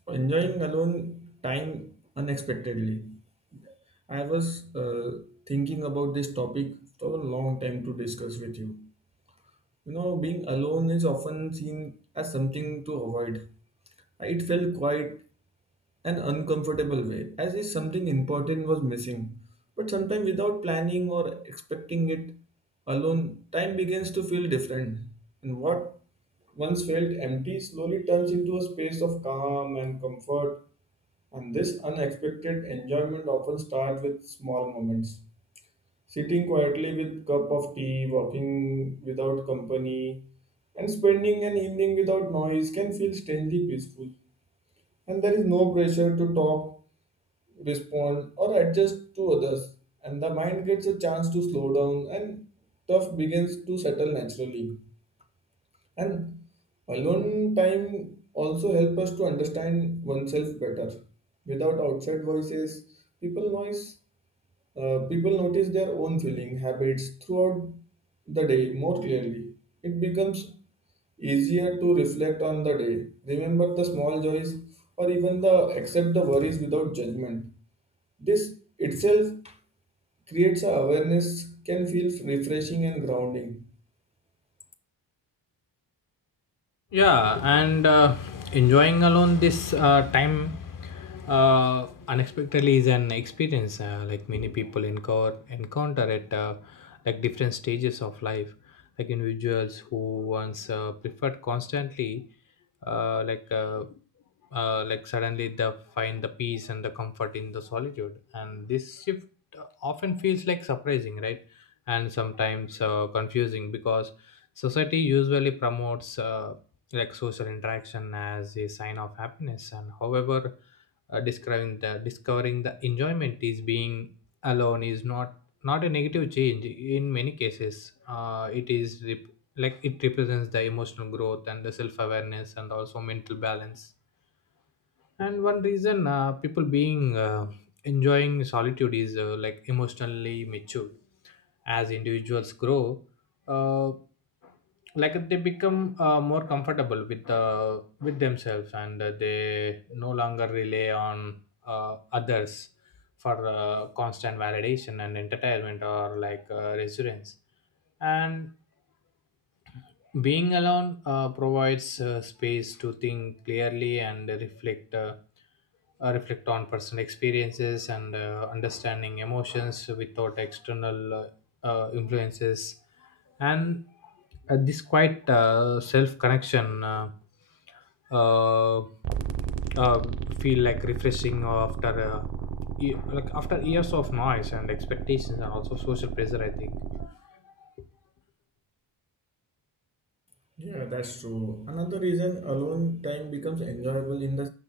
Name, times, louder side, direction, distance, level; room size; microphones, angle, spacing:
voice 1, 0.1-3.2 3.6-3.7 4.1-8.9 9.9-13.5 14.2-15.2 16.0-19.4 19.8-22.4 22.9-25.2 25.4-26.0 26.6-30.6 31.3-35.2 36.1-40.2 40.8-44.1 45.1-46.8 47.6-49.7 50.0-52.4 52.9-54.9 56.0-56.5 56.9-61.0 61.5-62.9 63.2-63.9 64.8-67.8 68.3-69.6 69.8-70.6 71.2-74.7 75.0-77.5 78.2-79.5 80.3-83.6 190.6-194.5, right 3 dB, 15° right, 0.3 m, -27 dB
voice 2, 86.9-98.5 99.0-102.2 102.8-103.9 104.5-109.2 109.5-111.4 111.9-114.1 114.6-116.6 116.9-120.5 121.1-124.1 124.4-125.3 125.6-129.2 129.6-133.9 135.2-137.5 137.8-140.9 141.7-143.0 143.5-144.0 144.9-151.3 151.6-152.7 153.2-157.3 158.0-158.5 160.1-165.2 166.0-171.3 171.6-172.7 173.4-173.8 174.5-177.1 178.1-178.9 179.7-182.3 182.8-187.1, left 6 dB, 45° left, 0.6 m, -27 dB
sound 1, 179.0-187.1, right 8 dB, 70° right, 0.6 m, -32 dB
6.0 x 3.9 x 4.0 m
cardioid pair, 75°, 45 cm